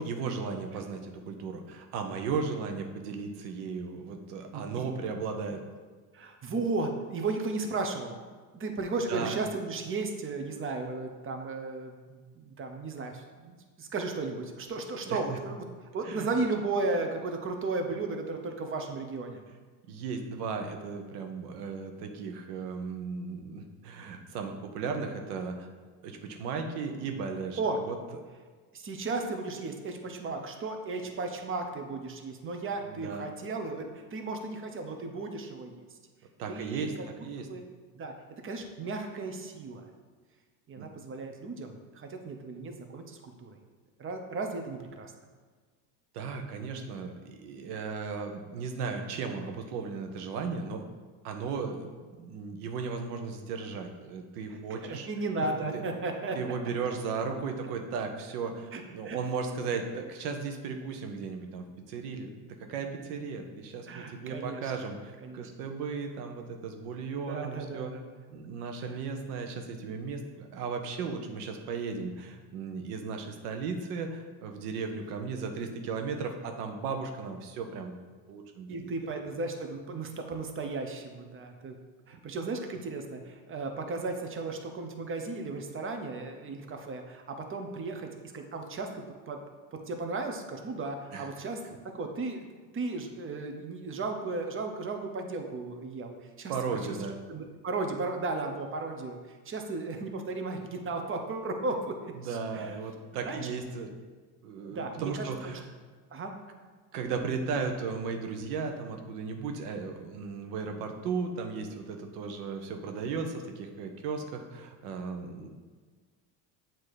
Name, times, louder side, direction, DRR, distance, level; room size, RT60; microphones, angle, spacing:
voice 1, 0.0-5.6 9.1-9.4 15.1-15.4 16.0-16.3 19.5-19.6 19.9-25.7 26.0-28.0 32.8-33.3 36.4-36.9 37.2-37.5 40.8-40.9 46.1-50.8 51.2-55.1 55.7-55.8 56.3-67.9 68.3-78.0 78.3-79.1 91.1-91.4 96.5-97.2 102.1-103.9 104.4-105.6 106.9-115.5, right 5 dB, 80° right, 5 dB, 1.0 m, -36 dB
voice 2, 4.5-4.9 6.1-8.2 8.5-15.7 15.9-19.4 27.6-27.8 28.7-35.7 36.5-36.9 37.5-37.6 38.0-38.1 38.4-39.8 40.7-43.5 44.0-45.1 54.8-56.4 58.7-59.2 63.9-64.7 65.2-65.4 67.2-68.0 78.7-81.7 82.1-89.4 89.7-96.8 97.3-99.2 99.5-102.7 103.2-103.5 104.6-105.3 106.1-106.3, right 3 dB, 25° right, 4 dB, 0.9 m, -35 dB
7.5 x 3.0 x 4.9 m, 1.5 s
supercardioid pair, 90°, 47 cm